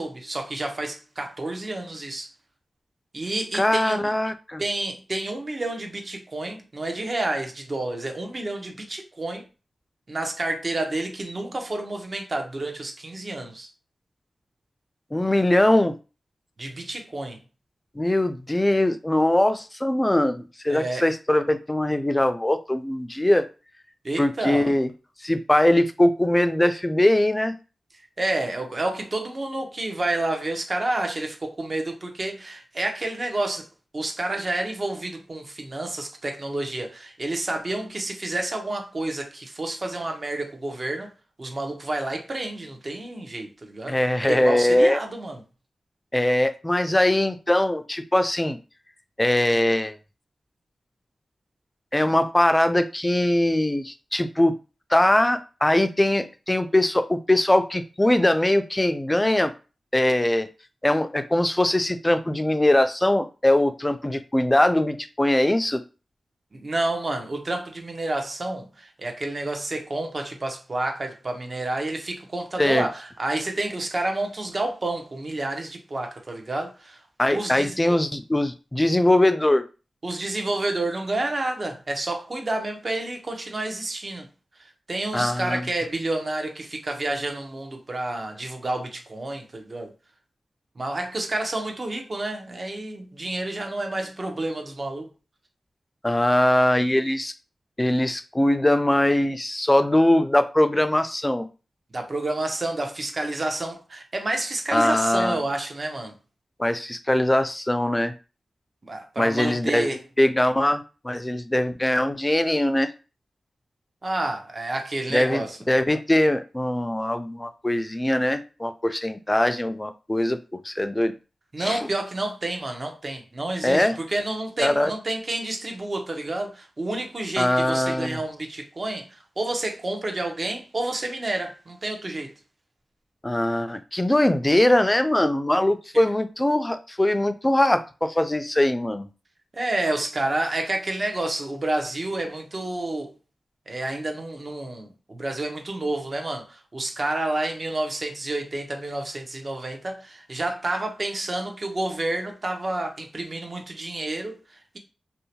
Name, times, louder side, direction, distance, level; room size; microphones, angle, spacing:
voice 1, 0.0-2.3 3.1-4.1 4.6-9.5 10.1-13.7 16.6-17.4 20.7-21.1 24.0-24.7 28.2-33.7 33.9-41.1 41.4-44.0 44.2-45.4 49.5-49.6 66.5-77.0 77.3-78.0 80.0-84.3 84.6-89.9 90.8-95.1 101.9-106.1 108.8-110.0 114.0-115.6 121.5-132.3 135.9-136.0 139.5-143.1 143.7-154.8, right 2 dB, 45° right, 0.7 m, -29 dB
voice 2, 3.5-4.6 15.1-15.9 18.0-23.4 24.2-24.9 25.2-27.5 43.9-45.0 46.1-48.6 49.2-50.0 51.9-54.5 54.9-59.5 59.9-60.5 60.8-65.8 72.6-72.8 77.2-79.6 85.1-85.6 96.0-97.3 97.8-101.5 104.7-105.4 106.6-108.1 109.2-109.9 110.2-112.9 115.1-121.1 121.6-121.8 123.6-124.0 124.6-124.9 127.4-128.2 133.2-139.1, left 1 dB, 15° left, 0.3 m, -21 dB
2.7 x 2.1 x 2.8 m
wide cardioid pair, 70°, 0 cm